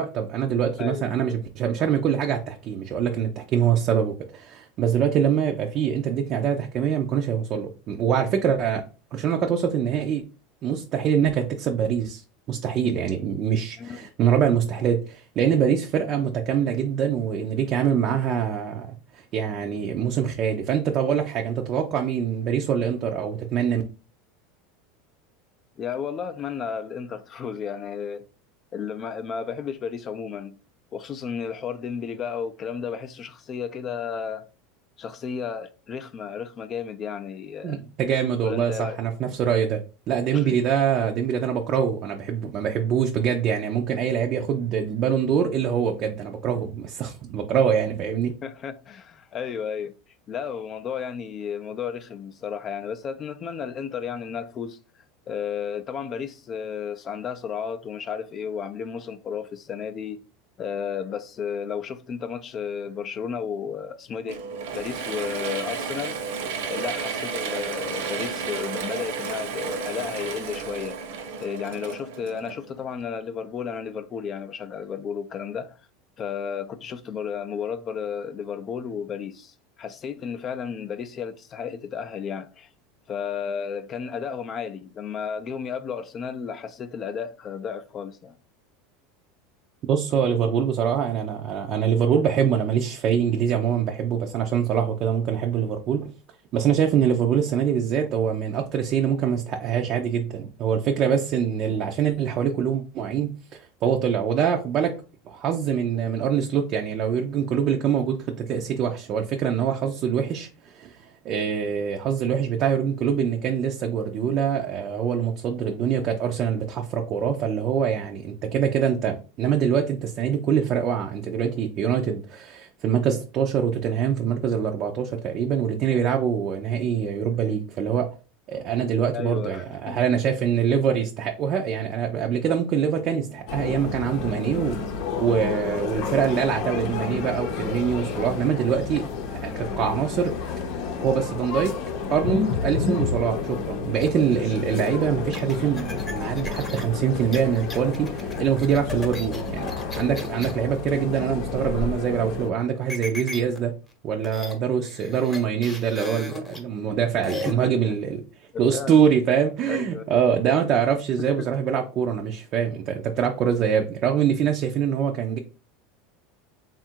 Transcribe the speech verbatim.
طب انا دلوقتي ايوه. مثلا انا مش مش مش هرمي كل حاجه على التحكيم، مش هقول لك ان التحكيم هو السبب وكده. بس دلوقتي لما يبقى فيه، انت اديتني عداله تحكيميه ما كناش هيوصلوا. وعلى فكره برشلونه كانت وصلت النهائي، مستحيل انها كانت تكسب باريس، مستحيل يعني، مش من رابع المستحيلات. لان باريس فرقه متكامله جدا، وانريكي عامل معاها يعني موسم خيالي. فانت طب اقول لك حاجه، انت تتوقع مين، باريس ولا انتر، او تتمنى مين؟ يعني والله اتمنى الانتر تفوز يعني. اللي ما, ما بحبش باريس عموما، وخصوصا ان الحوار ديمبلي بقى والكلام ده بحسه شخصيه كده، شخصيه رخمه رخمه جامد يعني. انت جامد ولا والله، انت ايه صح، رايك؟ انا في نفس الراي ده. لا ديمبلي ده، ديمبلي ده انا بكرهه، انا بحبه ما بحبوش بجد يعني. ممكن اي لعيب ياخد البالون دور الا هو، بجد انا بكرهه بس بكرهه يعني، فاهمني. ايوه ايوه. لا هو موضوع يعني موضوع رخم بصراحه يعني، بس نتمنى الانتر يعني انها تفوز. آه، طبعا باريس آه، عندها سرعات ومش عارف ايه، وعاملين موسم خرافي السنه دي. آه، بس آه، لو شفت انت ماتش آه، برشلونه واسمه ايه ده، باريس وارسنال، لا حسيت آه، باريس آه، بدات انها ادائها يقل شويه. آه، يعني لو شفت، انا شفت طبعا، انا ليفربول انا ليفربول يعني بشجع ليفربول والكلام ده. فكنت شفت بر- مباراة بر- ليفربول وباريس، حسيت ان فعلا باريس هي اللي تستحق تتأهل يعني. فكان أدائهم عالي، لما جيهم يقابلوا أرسنال حسيت الأداء ضعف خالص يعني. بص هو ليفربول بصراحه يعني، انا انا انا ليفربول بحبه، انا ماليش في اي انجليزي عموما بحبه، بس انا عشان صلاح وكده ممكن احب ليفربول. بس انا شايف ان ليفربول السنه دي بالذات هو من اكتر السنين اللي ممكن ما يستحقهاش عادي جدا. هو الفكره بس ان ال- عشان اللي حواليه كلهم واعيين، فهو طلع. وده خد بالك حظ من من ارني سلوت يعني. لو يورجن كلوب اللي كان موجود كنت تلاقي السيتي وحش. هو الفكره ان هو حظه الوحش، آه، حظ الوحش بتاع يورجن كلوب ان كان لسه جوارديولا آه، هو اللي متصدر الدنيا، وكانت ارسنال بتحفرك وراه. فاللي هو يعني انت كده كده انت، انما دلوقتي انت السنه دي كل الفرق واقعه. انت دلوقتي يونايتد في المركز ستاشر، وتوتنهام في المركز ال اربعتاشر تقريبا، والاثنين بيلعبوا نهائي يوروبا ليج. فاللي هو آه، انا دلوقتي برضه أيوه. يعني، هل انا شايف ان الليفر يستحقها يعني؟ انا قبل كده ممكن الليفر كان يستحقها ايام ما كان عنده ماني و... و... والفرقه اللي هي العتاوله دي، ماني بقى وفيرمينيو وصلاح. انما دلوقتي كعناصر هو بس فان دايك، ارنولد، اليسون، وصلاح، شكرا. بقيه ال- ال- اللعيبه ما فيش حد فيهم عارف حتى خمسين في المية من الكواليتي اللي المفروض يلعب في ليفربول يعني. عندك عندك لعيبه كتيره جدا، انا مستغرب ان هم ازاي بيلعبوا في ليفربول. عندك واحد زي لويس دياز ده، ولا داروس داروين ماينيز ده اللي هو المدافع المهاجم ال- ال- فعلا. الاسطوري، فاهم. أيوه. اه ده ما تعرفش ازاي بصراحه بيلعب كوره. انا مش فاهم انت انت بتلعب كوره ازاي يا ابني، رغم ان في ناس شايفين ان هو كان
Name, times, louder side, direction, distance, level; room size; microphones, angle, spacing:
voice 1, 0.0-8.8 9.1-10.2 10.6-12.2 12.5-18.9 19.1-23.8 37.6-39.8 40.1-48.3 89.9-96.1 96.5-104.9 105.3-128.1 128.5-134.9 135.2-139.0 139.3-140.3 141.0-141.7 142.1-149.7 150.0-153.7 154.0-158.2 158.6-165.4, right 8 dB, 40° right, 0.5 m, -24 dB
voice 2, 0.8-1.3 13.8-14.1 25.8-28.3 28.7-30.6 30.9-34.5 35.0-37.8 38.4-39.0 40.3-40.6 48.4-49.9 50.3-54.8 55.3-60.2 60.6-64.4 64.7-66.2 66.6-71.0 71.4-75.8 76.2-82.7 83.1-88.4 129.1-130.0 157.5-157.9 158.7-159.0 159.7-160.1 161.2-161.5, left 7 dB, 30° left, 0.4 m, -33 dB
Mechanisms / Drill, 64.3-72.9, right 5 dB, 75° right, 0.9 m, -32 dB
sound 1, 133.5-152.5, left 5 dB, 60° left, 0.7 m, -30 dB
sound 2, 144.0-144.3 145.3-150.6 152.9-153.6 153.9-154.0 154.2-154.6 154.8-156.6 157.2-157.5, left 2 dB, 10° left, 0.9 m, -36 dB
3.6 x 2.4 x 4.3 m
supercardioid pair, 135°, 0 cm